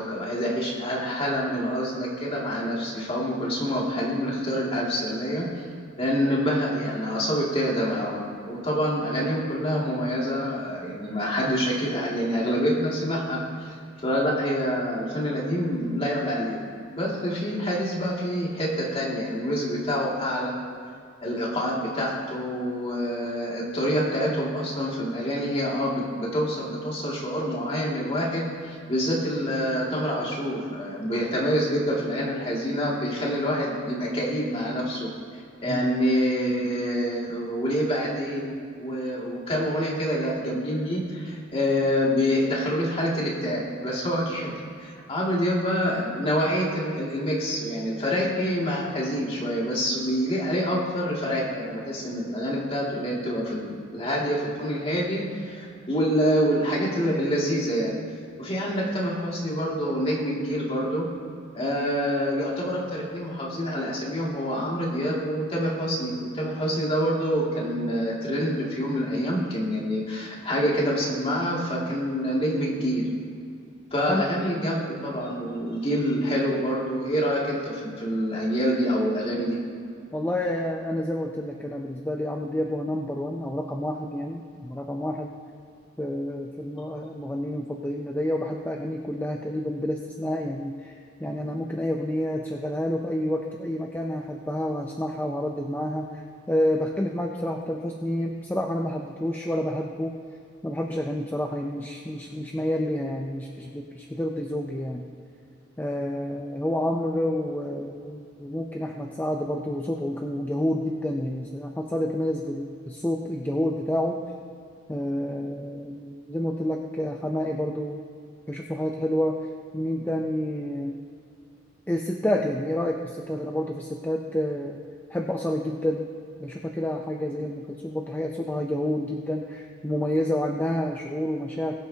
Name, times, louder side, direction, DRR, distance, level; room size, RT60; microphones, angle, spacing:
voice 1, 0.0-5.5 6.0-16.6 16.9-20.5 21.2-35.1 35.6-38.5 38.8-57.9 58.4-61.0 61.5-73.1 73.9-79.6, equal, 30° left, -4 dB, 2.3 m, -26 dB
voice 2, 80.1-85.3 86.0-90.9 91.2-100.2 100.6-105.1 105.8-114.2 114.9-118.0 118.5-119.4 119.7-121.0 121.9-124.8 125.1-126.1 126.4-131.7, left 1 dB, 10° left, 1 dB, 0.5 m, -29 dB
21.5 x 7.9 x 2.8 m, 2.5 s
head